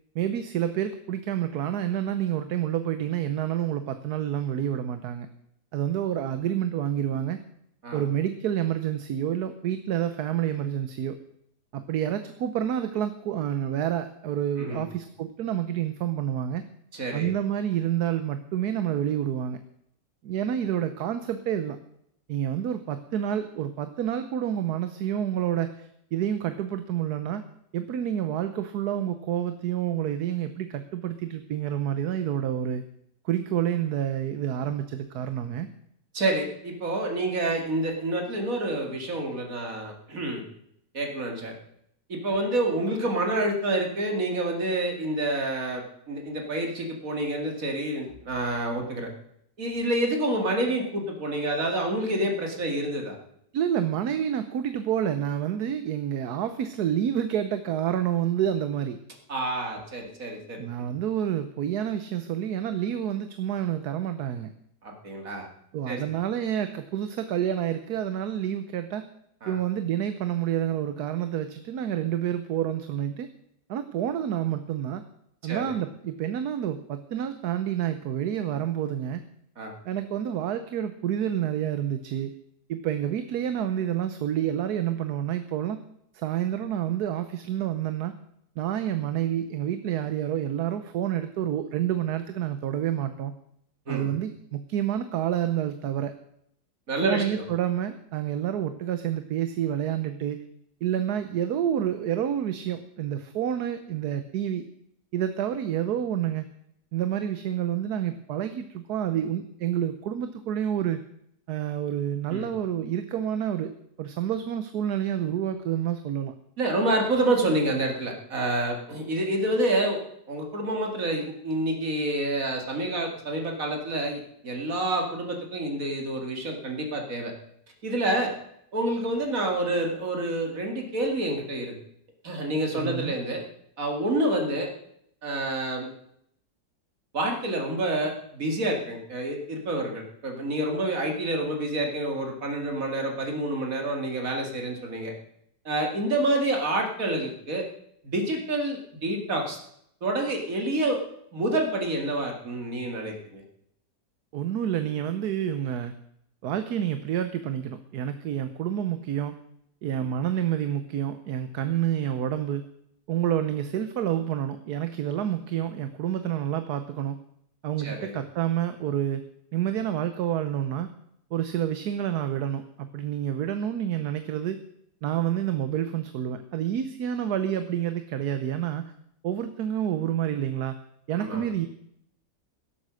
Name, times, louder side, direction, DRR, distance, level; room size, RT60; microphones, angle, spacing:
voice 1, 0.1-5.3 5.7-7.4 7.9-11.2 11.7-16.6 17.1-19.6 20.2-21.8 22.3-27.4 27.7-32.8 33.2-35.7 53.5-59.0 60.6-64.5 65.7-69.1 69.5-73.3 73.7-75.0 75.4-79.2 79.8-82.3 82.7-85.8 86.1-88.2 88.6-93.3 93.9-96.1 97.0-100.4 100.8-104.6 105.1-106.5 106.9-111.0 111.5-116.3 132.7-133.1 154.3-155.9 156.4-159.3 159.8-162.6 163.1-167.2 167.6-169.2 169.5-170.9 171.3-174.6 175.0-178.9 179.2-180.8 181.1-181.7, right 10 dB, 70° right, 10 dB, 1.3 m, -28 dB
voice 2, 16.9-17.3 36.1-40.4 40.9-41.5 42.1-49.1 49.6-53.2 59.3-60.9 64.8-65.5 65.9-66.0 69.4-69.6 75.4-75.7 79.6-79.7 93.9-94.1 96.9-97.4 112.3-112.5 116.6-120.0 120.3-127.3 127.8-128.3 128.7-131.8 132.2-133.4 133.8-134.7 135.2-135.9 137.1-145.1 145.6-147.7 148.0-149.6 150.0-151.0 151.3-153.4 160.0-160.1 167.8-168.2 181.2-181.4, right 1 dB, 50° right, 2 dB, 2.7 m, -28 dB
16.5 x 8.5 x 6.3 m, 0.73 s
omnidirectional pair, 1.9 m